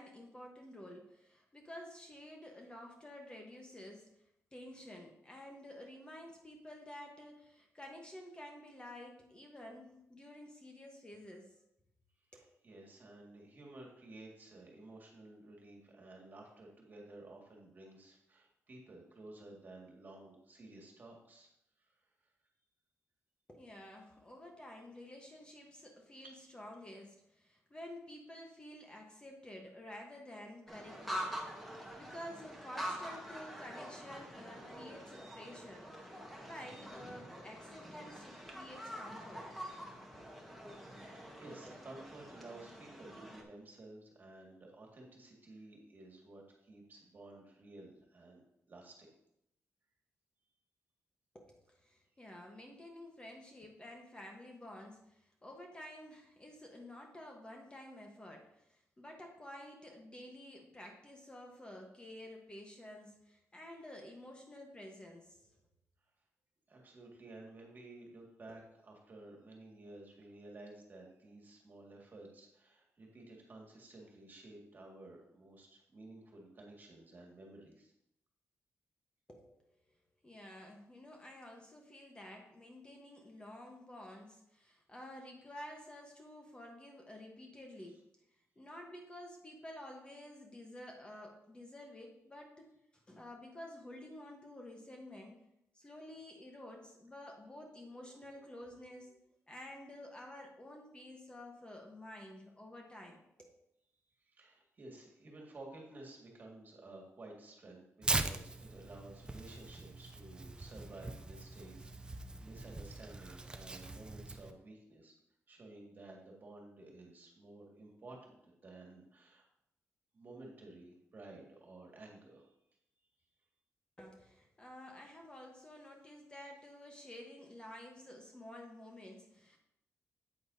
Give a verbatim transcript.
an important role because shared laughter reduces tension and reminds people that uh, connection can be light even during serious phases. Yes, and humor creates uh, emotional relief, and laughter together often brings people closer than long, serious talks. Yeah, over time, relationships feel strongest when people feel accepted rather than corrected. Because constant uh, connection uh, creates pressure, while uh, acceptance creates comfort. Yes, comfort allows people to be themselves, and authenticity is what keeps bond real and lasting. Yeah, maintaining friendship and family bonds over time is not a one time effort but a quiet daily practice of uh, care, patience, and uh, emotional presence. Absolutely, and when we look back after many years, we realize that these small efforts, repeated consistently, shaped our most meaningful connections and memories. Yeah, you know, I also feel that maintaining long bonds uh, requires us to forgive repeatedly. Not because people always deserve, uh, deserve it, but uh, because holding on to resentment slowly erodes bo- both emotional closeness and uh, our own peace of uh, mind over time. Yes, even forgiveness becomes a quiet strength because it allows relationships to survive mistakes, misunderstandings, and moments of weakness, showing that the bond is more important than momentary pride or anger. Uh, I have also noticed that uh, sharing life's small moments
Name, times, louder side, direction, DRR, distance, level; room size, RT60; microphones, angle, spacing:
voice 1, 0.0-4.1 4.5-11.5 12.3-12.5 23.5-39.5 51.3-65.6 79.3-79.7 80.2-88.0 88.6-95.4 95.7-99.2 99.5-103.6 124.0-129.6, left 1 dB, 20° left, 1 dB, 1.2 m, -51 dB
voice 2, 12.3-21.5 21.8-22.1 41.1-48.4 48.7-49.1 66.7-77.9 104.2-115.1 115.5-119.4 120.1-122.5, right 2 dB, 40° right, 0 dB, 2.0 m, -54 dB
sound 1, 30.7-43.4, equal, ahead, 1.4 m, -46 dB
Tearing, 108.0-114.5, right 2 dB, 15° right, 0.5 m, -41 dB
8.7 x 8.3 x 2.8 m, 0.80 s
cardioid pair, 120°, 5 cm